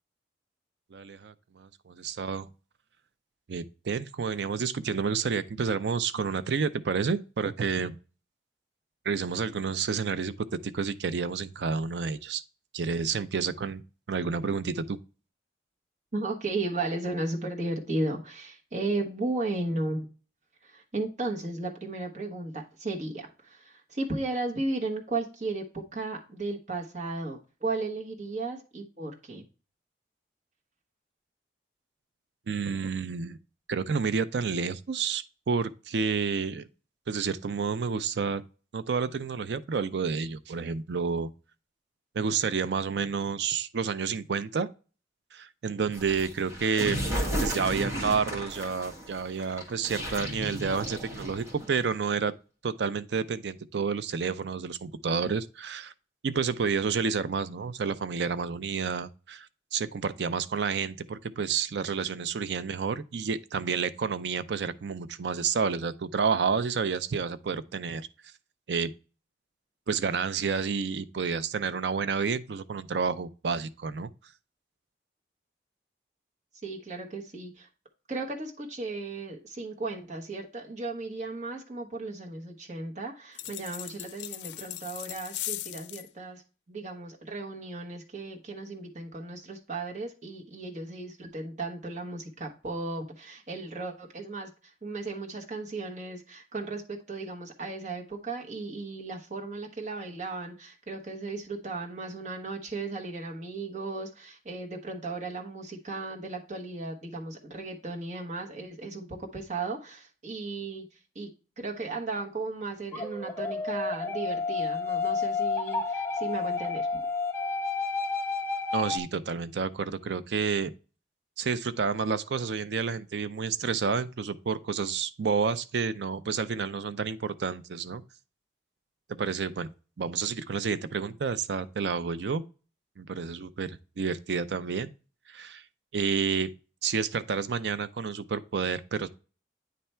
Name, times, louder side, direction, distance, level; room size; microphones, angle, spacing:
voice 1, 0.9-2.5 3.5-8.0 9.1-12.4 12.7-13.8 14.1-15.0 32.5-33.4 33.7-36.7 37.1-38.4 38.7-41.3 42.1-44.7 45.3-47.0 47.4-52.3 52.6-55.9 56.2-68.1 68.7-68.9 69.9-74.1 118.7-120.7 121.4-128.0 129.2-129.7 130.0-132.4 133.0-134.9 135.3-135.6 135.9-136.5 136.8-139.1, right 5 dB, 75° right, 0.5 m, -30 dB
voice 2, 16.1-20.1 20.6-29.5 76.6-77.7 78.1-111.3 111.6-117.0, right 2 dB, 40° right, 1.2 m, -35 dB
sound 1, 45.9-51.8, equal, 15° right, 1.6 m, -34 dB
sound 2, 83.4-86.1, left 14 dB, 80° left, 0.4 m, -38 dB
sound 3, 112.9-119.0, left 4 dB, 15° left, 0.8 m, -30 dB
9.4 x 3.4 x 4.3 m
head